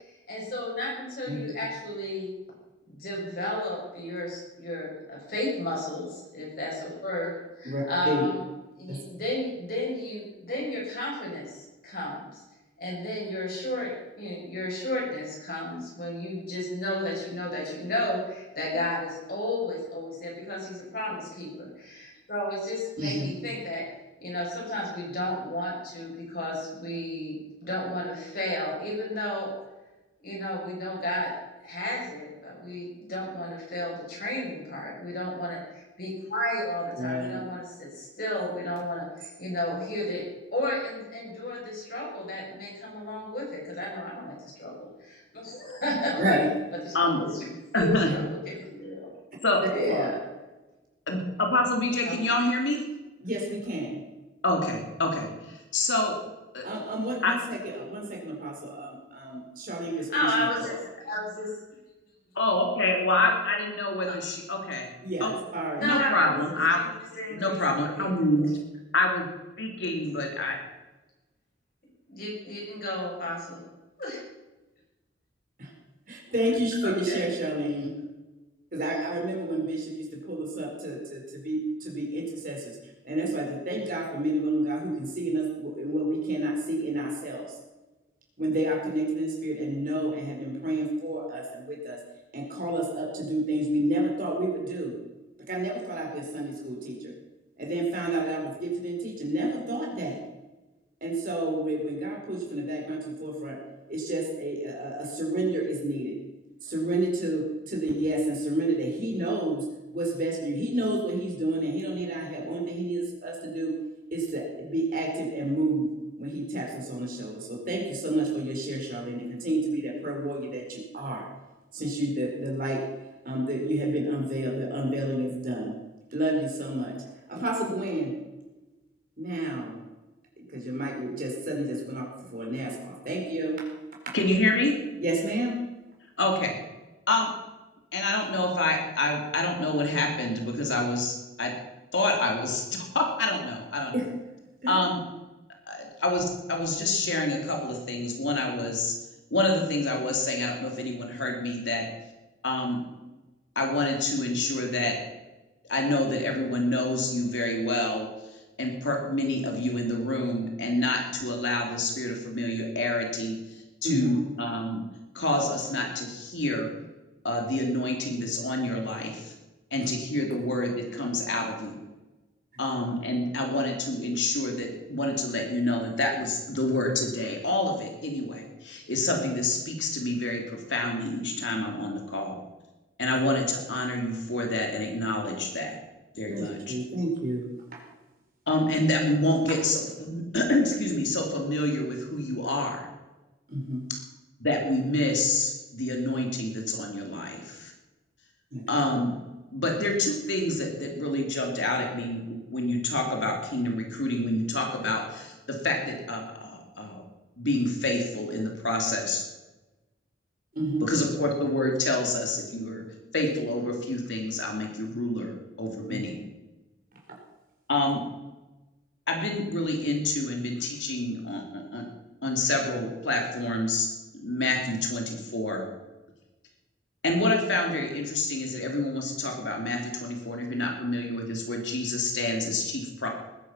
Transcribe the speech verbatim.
And so not until you actually develop your your uh, faith muscles, if that's a word, right. um, then then you then your confidence comes, and then your short you know, your shortness comes when you just know that you know that you know that God is always always there because He's a promise keeper. So it just made me think that, you know, sometimes we don't want to because we don't want to fail, even though, you know, we know God has it, but we don't want to fail the training part. We don't want to be quiet all the time. Right. We don't want to sit still. We don't want to, you know, hear the, or en- endure the struggle that may come along with it, because I know I don't like to struggle. Right. But the struggle is So, yeah. Apostle B J, can y'all hear me? Yes, we can. Okay, okay. So, um, um, one, I, one second, uh, one second, Apostle. Um, um, Charlene is. Oh, I was just, I was just. Oh, okay. Well, I, I didn't know whether she. Okay. Yes. Oh, all right. No, no problem. I, no problem. I, I was speaking, but I. You, you can go, Apostle. Thank you for your share, Charlene. Because I, I remember when Bishop used to pull us up to, to, to be to be intercessors. And that's why I thank God for men and women of God who can see in us what we cannot see in ourselves. When they are connected in the Spirit and know and have been praying for us and with us and call us up to do things we never thought we would do. Like I never thought I'd be a Sunday school teacher. And then found out that I was gifted in teaching. Never thought that. And so when, when God pulls you from the background to the forefront, it's just a, a, a surrender is needed. Surrender to, to the yes, and surrender that He knows what's best for you. He knows what He's doing, and He don't need our help. Only thing He needs us to do is to be active and move when He taps us on the shoulder. So thank you so much for your share, Charlene, and continue to be that prayer warrior that you are. Since you the, the light um, that you have been unveiled, the unveiling is done. Love you so much, Apostle Gwen. Now, because your mic just suddenly just went off for NASCAR. Thank you. Can you hear me? Yes, ma'am. Okay, um, and I don't know if I, I, I don't know what happened because I was, I thought I was stuck. I don't know, I don't know. Um, I was, I was just sharing a couple of things. One, I was, one of the things I was saying, I don't know if anyone heard me, that um, I wanted to ensure that I know that everyone knows you very well, and per- many of you in the room, and not to allow the spirit of familiarity to um, cause us not to hear uh, the anointing that's on your life and to hear the word that comes out of you. Um, and I wanted to ensure that, wanted to let you know that that was the word today. All of it, anyway, is something that speaks to me very profoundly each time I'm on the call. And I wanted to honor you for that and acknowledge that very Thank much. You. Thank you. Um, and that we won't get so, excuse me, so familiar with who you are. Mm-hmm. That we miss the anointing that's on your life. Um, but there are two things that, that really jumped out at me when you talk about kingdom recruiting, when you talk about the fact that uh, uh, uh, being faithful in the process. Mm-hmm. Because, of course, the word tells us if you are faithful over a few things, I'll make you ruler over many. Um, I've been really into and been teaching on, on, on several platforms Matthew twenty-four. And what I found very interesting is that everyone wants to talk about Matthew twenty-four. And if you're not familiar with this, where Jesus stands as chief pro-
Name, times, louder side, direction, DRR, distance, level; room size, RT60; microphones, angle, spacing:
voice 1, 0.3-2.3 2.9-8.4 8.7-12.4 12.8-23.8 24.2-27.4 27.6-29.5 30.2-31.3 31.6-40.2 40.5-44.7 45.0-46.4 46.8-47.5 47.7-49.1 49.7-50.1 52.0-52.3 60.1-61.6 64.1-64.2 65.7-66.4 66.7-66.9 67.1-67.6 67.9-68.1 68.4-68.5 72.1-73.6 74.0-74.2 76.8-77.2, left 1 dB, 50° left, -3 dB, 7.6 m, -32 dB
voice 2, 7.6-8.3 8.9-9.0 23.0-23.3 37.0-37.5 46.2-46.5 48.0-48.1 49.9-50.1 53.2-54.0 56.6-60.8 65.0-65.9 75.6-75.7 76.1-77.9 78.7-82.8 83.0-87.4 88.4-92.0 92.3-95.0 95.5-97.1 97.6-100.2 101.0-103.6 103.9-106.2 106.6-109.6 109.9-113.7 114.1-115.9 116.2-121.3 121.7-122.8 123.2-125.8 126.1-127.0 127.3-128.1 129.2-129.8 130.4-133.6 134.1-134.2 135.0-135.6 143.9-144.1 144.6-144.8 163.8-164.2 169.8-169.9 186.3-187.8 193.5-193.8 198.5-198.6 210.5-210.8 215.9-216.1, right 1 dB, 50° right, 0 dB, 4.7 m, -30 dB
voice 3, 47.7-48.1 49.4-49.6 51.1-52.8 54.4-56.2 56.5-56.7 57.2-57.3 62.3-64.9 65.2-65.4 65.8-66.8 67.3-68.5 68.9-69.3 69.6-70.6 134.1-134.8 136.2-136.6 137.1-137.3 137.9-141.5 141.9-143.9 144.7-145.0 145.7-148.9 149.3-151.9 152.4-152.8 153.6-155.0 155.7-158.1 158.6-163.4 163.8-164.8 165.1-166.7 167.2-169.3 169.7-171.8 172.6-182.4 183.0-185.8 186.1-186.7 188.5-192.9 194.4-197.7 198.7-199.1 199.5-207.0 207.4-209.2 210.8-212.8 213.1-216.2 217.7-218.0 219.1-221.8 222.2-223.9 224.2-225.7 227.0-233.1, left 2 dB, 85° left, 3 dB, 3.0 m, -27 dB
19.5 x 11.0 x 5.9 m, 1.1 s
head